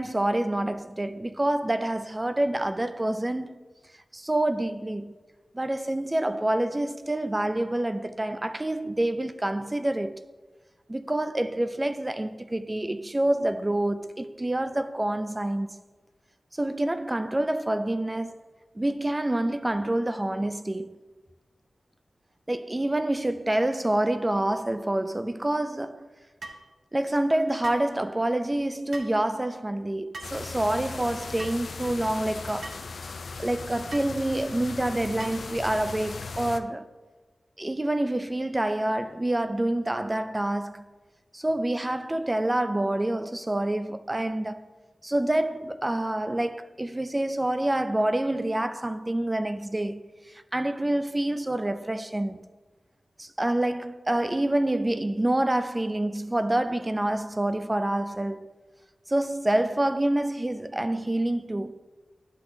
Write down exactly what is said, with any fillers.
sorry is not accepted because that has hurted the other person so deeply. But a sincere apology is still valuable at the time. At least they will consider it because it reflects the integrity, it shows the growth, it clears the conscience. So we cannot control the forgiveness, we can only control the honesty. Like even we should tell sorry to ourselves also because like sometimes the hardest apology is to yourself only. So sorry for staying too long, like uh, like uh, till we meet our deadlines, we are awake, or even if we feel tired, we are doing the other task. So we have to tell our body also sorry, for, and so that uh, like if we say sorry, our body will react something the next day, and it will feel so refreshing uh, like uh, even if we ignore our feelings for that we can ask sorry for ourselves. So self forgiveness is an healing too.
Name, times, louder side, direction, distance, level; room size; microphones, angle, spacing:
voice 1, 0.0-3.7 4.1-5.1 5.5-10.2 10.9-15.8 16.5-18.5 18.8-21.0 22.5-26.1 26.9-32.8 33.4-36.9 37.6-40.9 41.3-44.7 45.0-50.1 50.5-52.5 53.2-58.5 59.1-61.7, right 1 dB, 20° right, 0.3 m, -27 dB
sound 1, 26.4-26.6 27.6-27.9 28.9-29.2 30.1-30.4 31.4-31.6 32.6-32.9 33.9-34.1 35.2-35.5, right 2 dB, 70° right, 0.7 m, -40 dB
sound 2, 30.2-36.6, left 4 dB, 75° left, 0.3 m, -38 dB
10.5 x 6.0 x 2.6 m
wide cardioid pair, 105°, 0 cm